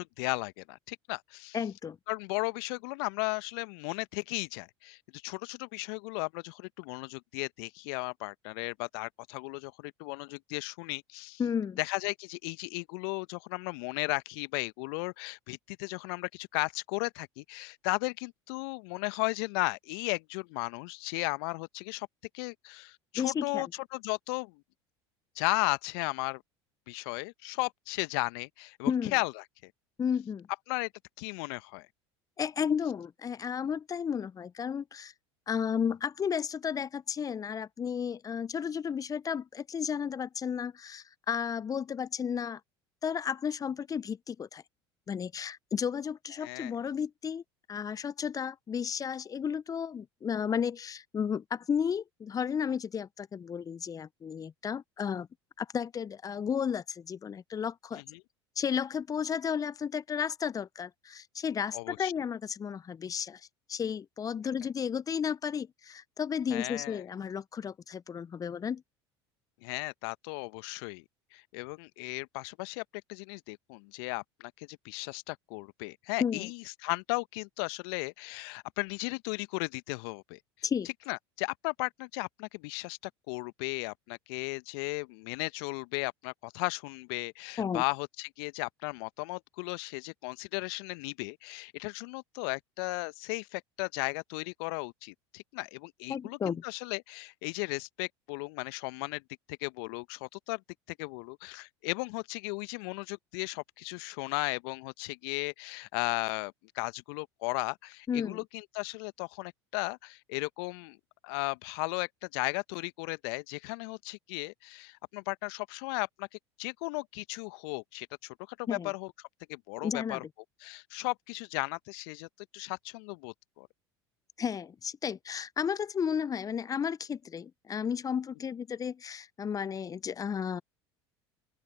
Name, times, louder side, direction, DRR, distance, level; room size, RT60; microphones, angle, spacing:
voice 1, 0.0-1.6 2.1-11.4 11.8-22.1 22.3-24.6 25.3-26.4 26.9-29.7 30.7-30.9 31.2-31.9 46.4-46.7 57.9-58.2 61.7-62.1 66.5-67.0 69.6-71.0 71.3-80.4 81.1-83.0 83.3-99.2 99.6-100.6 100.9-111.0 111.2-116.3 116.6-119.1 119.5-120.2 120.6-122.3 122.5-123.7, left 31 dB, 60° left, 1.3 m, -35 dB
voice 2, 1.5-2.0 11.4-11.8 23.2-23.7 28.9-29.1 30.0-30.5 32.4-35.1 35.5-42.6 43.0-44.6 45.1-47.4 47.7-55.3 55.6-58.0 58.6-63.4 63.7-68.8 76.2-76.5 80.6-80.9 87.6-87.8 96.1-96.6 108.1-108.4 118.7-118.9 119.8-120.2 124.4-130.6, left 7 dB, 25° left, 0.7 m, -33 dB
open air
figure-of-eight pair, 70°, 14 cm